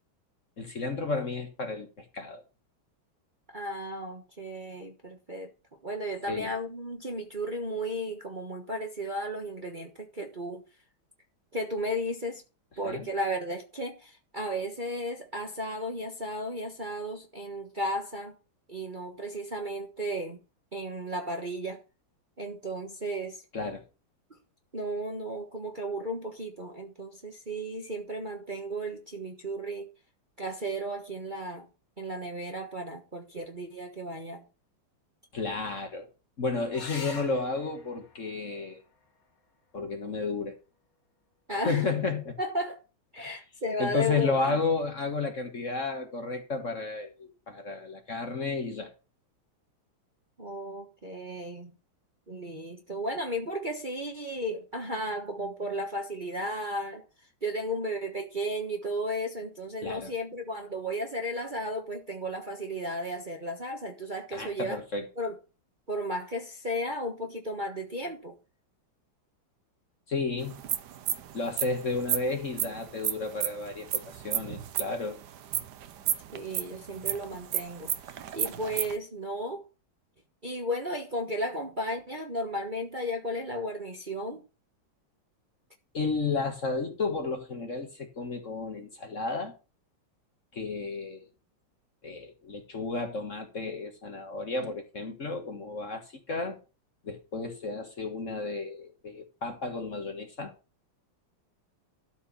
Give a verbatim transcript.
El cilantro para mí es para el pescado. Ah, ok, perfecto. Bueno, yo también Sí, hago un chimichurri muy, como muy parecido a los ingredientes que tú, que tú me dices, porque la verdad es que a veces asados y asados y asados en casa y no precisamente en la parrilla. Entonces, claro. no, no, como que aburro un poquito. Entonces sí, siempre mantengo el chimichurri casero aquí en la, en la nevera para cualquier día que vaya. Claro. Bueno, eso yo no lo hago porque, porque no me dure. Ah, se va de Entonces lo una. hago, hago la cantidad correcta para, para la carne y ya. Ok, listo. Bueno, a mí porque sí, ajá, como por la facilidad. Yo tengo un bebé pequeño y todo eso, entonces no Claro. siempre cuando voy a hacer el asado, pues tengo la facilidad de hacer la salsa. Y tú sabes que Ah, eso está lleva, perfecto. por, por más que sea, un poquito más de tiempo. Sí, lo haces de una vez y ya te dura para varias ocasiones, claro. Sí, yo siempre lo mantengo. Y pues no. Y bueno, ¿y con qué la acompañas? Normalmente allá, ¿cuál es la guarnición? El asadito por lo general se come con ensalada, que eh, lechuga, tomate, zanahoria, por ejemplo, como básica. Después se hace una de, de papa con mayonesa.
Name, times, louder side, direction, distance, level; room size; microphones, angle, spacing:
voice 1, 0.6-2.4 6.3-6.5 12.8-13.1 23.5-23.8 35.3-36.1 36.4-38.8 39.7-40.6 41.5-42.4 43.2-43.4 43.8-48.9 59.8-60.1 64.3-65.1 70.1-70.5 71.3-75.2 85.9-89.5 90.5-91.2 92.0-96.6 97.0-100.5, left 3 dB, 40° left, 1.6 m, -32 dB
voice 2, 3.5-5.5 5.8-10.6 11.5-12.4 12.8-18.4 18.7-20.4 20.7-21.8 22.4-23.4 24.7-29.9 30.4-31.7 32.0-34.4 41.5-41.8 42.4-42.8 43.1-44.6 50.4-51.7 52.3-57.0 57.4-64.8 65.2-65.3 65.9-68.4 76.3-77.9 78.3-79.6 80.4-84.4, equal, 30° right, 1.2 m, -34 dB
sound 1, 36.7-41.7 43.6-44.3 47.7-47.8 48.2-48.3, left 4 dB, 85° left, 3.1 m, -48 dB
sound 2, 70.4-78.9, right 10 dB, 65° right, 1.3 m, -32 dB
13.0 x 4.5 x 6.9 m
omnidirectional pair, 2.2 m